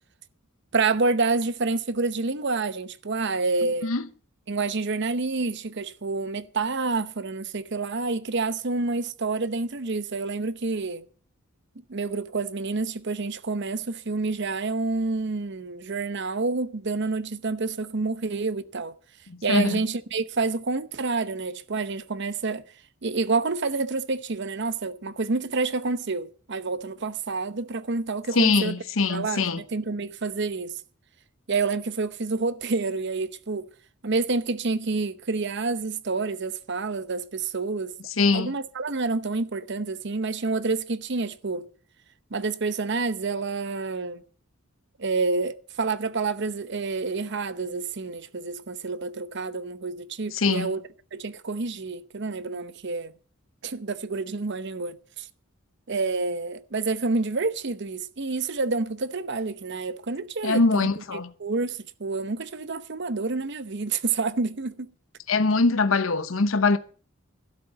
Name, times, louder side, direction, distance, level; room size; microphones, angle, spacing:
voice 1, 0.7-3.9 4.5-11.0 11.9-18.9 19.4-22.6 23.0-28.8 29.1-30.8 31.5-33.7 34.0-37.9 38.3-41.7 42.3-44.2 45.0-50.8 51.1-53.1 53.6-55.3 55.9-64.9, right 3 dB, 55° right, 0.8 m, -28 dB
voice 2, 19.3-19.8 28.4-29.6 38.2-38.5 50.3-50.7 60.4-61.3 65.3-66.8, left 3 dB, 70° left, 1.0 m, -22 dB
12.0 x 6.9 x 8.9 m
head